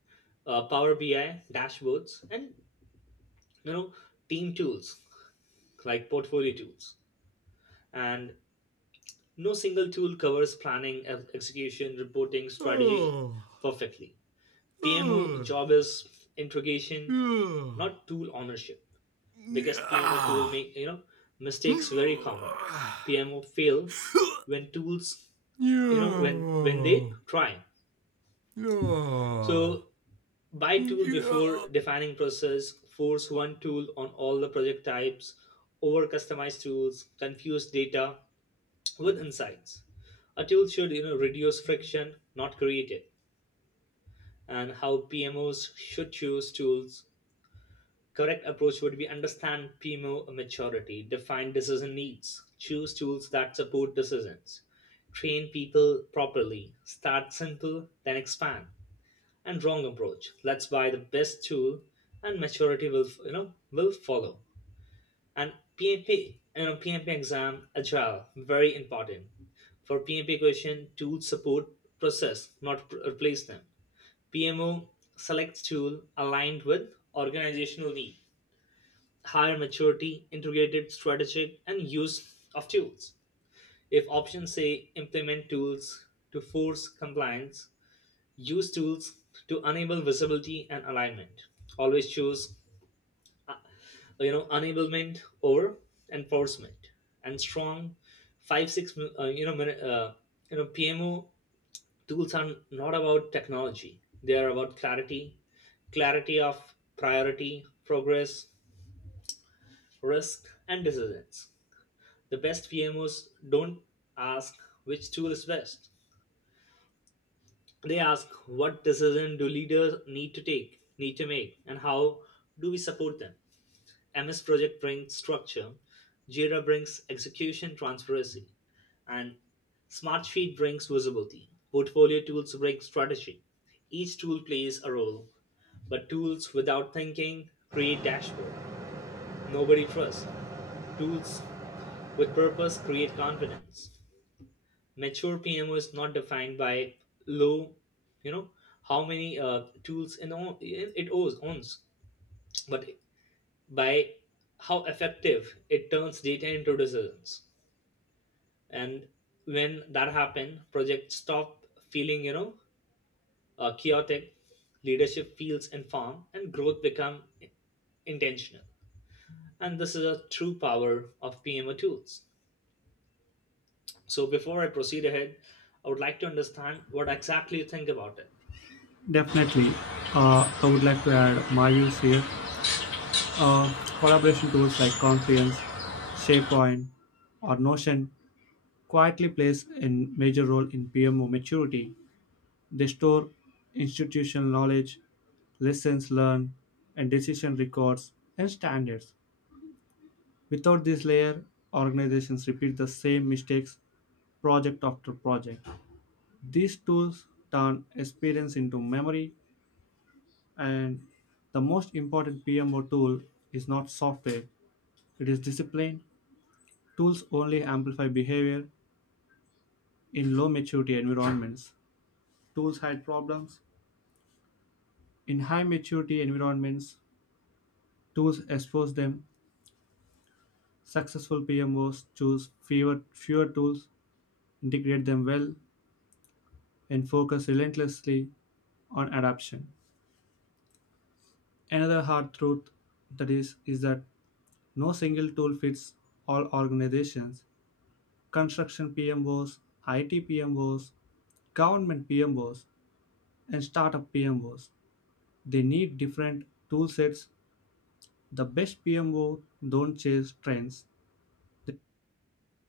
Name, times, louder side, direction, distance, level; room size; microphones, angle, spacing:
voice 1, 0.5-2.5 3.6-4.9 5.8-6.9 7.9-8.3 9.4-13.1 13.6-14.1 14.8-16.0 16.4-17.1 17.8-18.7 19.5-21.0 21.4-22.5 23.1-23.9 24.5-25.2 25.9-27.6 28.8-29.8 30.5-32.7 33.0-35.3 35.8-38.2 38.9-39.8 40.4-43.0 44.5-47.0 48.1-54.6 55.1-56.7 57.0-58.6 59.4-61.8 62.2-64.4 65.4-69.2 69.9-71.7 72.0-73.6 74.3-74.8 75.2-78.1 79.2-83.1 83.9-86.0 86.3-87.6 88.4-89.1 89.5-91.2 91.8-92.5 93.5-95.8 96.1-96.7 97.2-97.9 98.5-100.1 100.5-101.2 102.1-103.9 104.2-105.3 105.9-106.7 107.0-108.4 110.0-111.4 112.3-113.8 114.2-115.8 117.8-120.7 121.0-122.3 122.6-123.3 124.1-125.8 126.3-128.4 129.1-129.3 129.9-131.4 131.7-133.3 133.9-135.3 135.9-137.4 137.7-138.5 139.5-140.2 141.0-141.4 142.2-143.9 145.0-146.9 147.3-147.7 148.2-148.5 148.8-151.7 152.5-152.9 153.7-154.2 154.6-157.4 158.7-159.1 159.5-161.5 161.9-162.5 163.6-164.3 164.8-167.2 168.1-168.5 169.3-172.2 174.1-175.5 175.8-178.2, equal, 35° left, 1.1 m, -30 dB
Human voice, 12.6-13.4 14.8-15.5 17.1-17.9 19.4-20.6 21.7-23.2 23.9-24.4 25.6-27.2 28.6-29.8 30.8-31.7, right 6 dB, 70° right, 0.4 m, -29 dB
sound 1, 137.7-143.6, right 2 dB, 15° right, 0.7 m, -41 dB
voice 2, 178.5-179.8 180.1-182.3 183.4-185.6 186.1-186.9 187.4-188.1 188.9-191.9 192.7-193.3 193.7-195.0 195.6-196.5 197.0-198.1 198.4-199.0 199.6-199.7 200.5-201.4 201.7-203.6 204.4-205.8 206.4-207.2 207.5-209.3 210.6-211.0 211.5-213.2 213.5-214.4 215.2-216.0 217.0-218.7 220.1-221.7 222.6-223.5 225.3-226.9 228.2-229.2 230.9-233.8 234.6-235.5 236.9-238.3 238.9-239.7 241.7-242.6 243.2-244.0 244.8-245.9 246.3-247.3 248.3-249.5 249.9-250.9 251.6-252.6 253.5-254.6 255.5-256.4 256.7-257.2 258.3-260.8, left 4 dB, 85° left, 0.5 m, -26 dB
sound 2, 179.3-186.6, left 4 dB, 60° left, 0.9 m, -33 dB
3.2 x 2.7 x 3.8 m
head